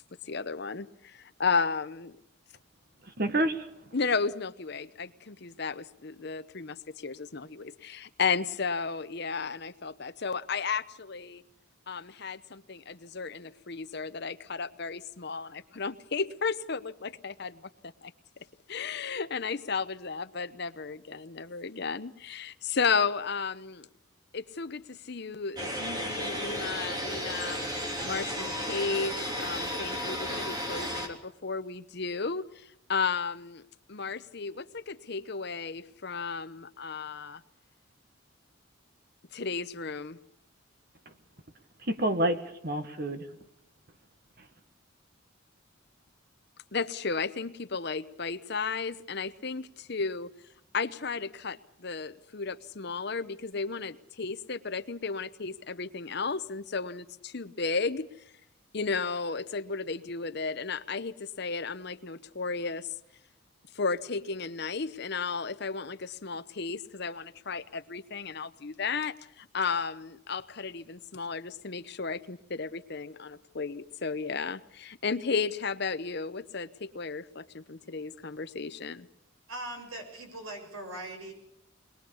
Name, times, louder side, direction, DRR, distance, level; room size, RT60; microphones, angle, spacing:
voice 1, 0.3-2.2 3.9-11.4 11.9-17.6 18.0-18.1 18.7-23.9 24.3-27.6 28.0-33.6 33.9-37.4 39.3-40.2 46.7-50.3 50.7-58.1 58.7-62.9 63.7-79.1, left 5 dB, 50° left, 11 dB, 0.8 m, -34 dB
voice 2, 3.0-3.9 41.0-41.1 41.8-43.3 44.4-44.5, right 1 dB, 50° right, 8 dB, 1.7 m, -29 dB
sound 1, 25.6-31.1, equal, 20° right, 3.1 m, -33 dB
voice 3, 79.5-81.3, right 1 dB, 85° right, 3 dB, 7.0 m, -40 dB
22.0 x 21.5 x 7.1 m, 0.79 s
head